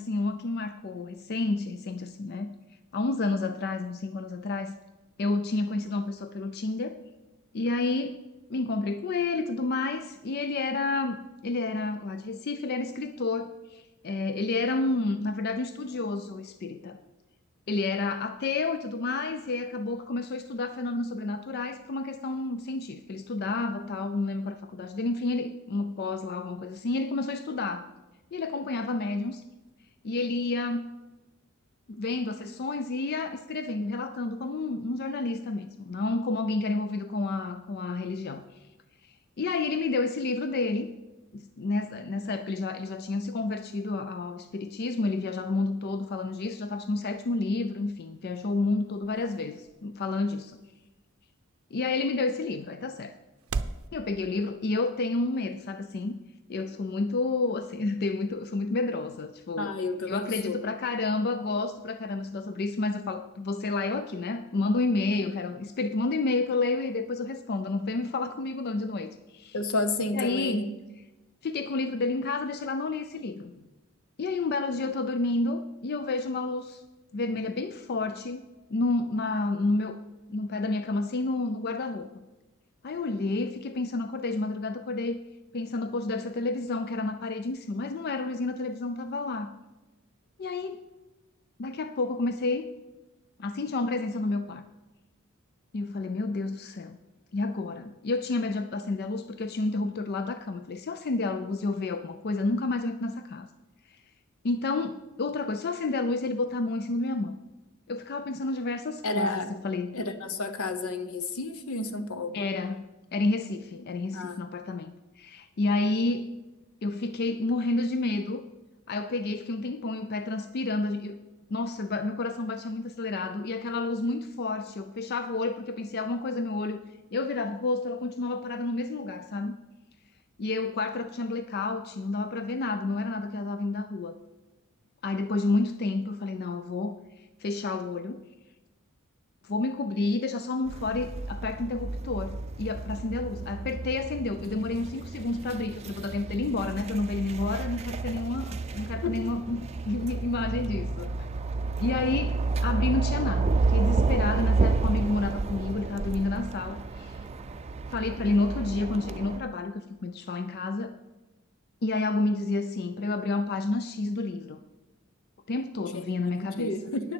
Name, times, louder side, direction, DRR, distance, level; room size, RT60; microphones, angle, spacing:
voice 1, 0.0-2.5 2.9-4.8 5.2-7.0 7.5-8.2 8.5-17.0 17.7-27.8 28.3-29.4 30.0-30.9 31.9-38.4 39.0-40.9 41.3-50.6 51.7-53.2 53.9-56.2 56.5-59.7 60.1-69.6 70.1-70.6 71.4-73.5 74.2-76.8 77.1-78.4 78.7-80.0 80.3-82.2 82.8-85.2 85.5-89.5 90.4-90.8 91.6-92.7 93.4-94.6 95.7-97.0 97.3-103.5 103.9-104.0 104.4-107.4 107.9-109.9 112.3-112.8 113.1-116.3 116.8-118.4 118.9-121.2 121.5-126.8 127.1-129.6 130.4-134.2 135.0-138.2 139.4-151.1 151.8-157.2 157.9-160.9 161.8-164.6 165.5-166.7, left 3 dB, 50° left, 10 dB, 0.4 m, -30 dB
sound 1, 47.6-53.9, right 4 dB, 75° right, 0.6 m, -42 dB
voice 2, 59.6-60.6 69.5-70.7 109.0-109.5 109.9-112.4 114.1-114.4 149.0-149.2 165.9-167.1, left 2 dB, 70° left, 10 dB, 0.9 m, -31 dB
sound 2, 140.7-159.4, right 3 dB, 30° right, 0.5 m, -30 dB
10.0 x 7.0 x 7.8 m, 1.1 s
head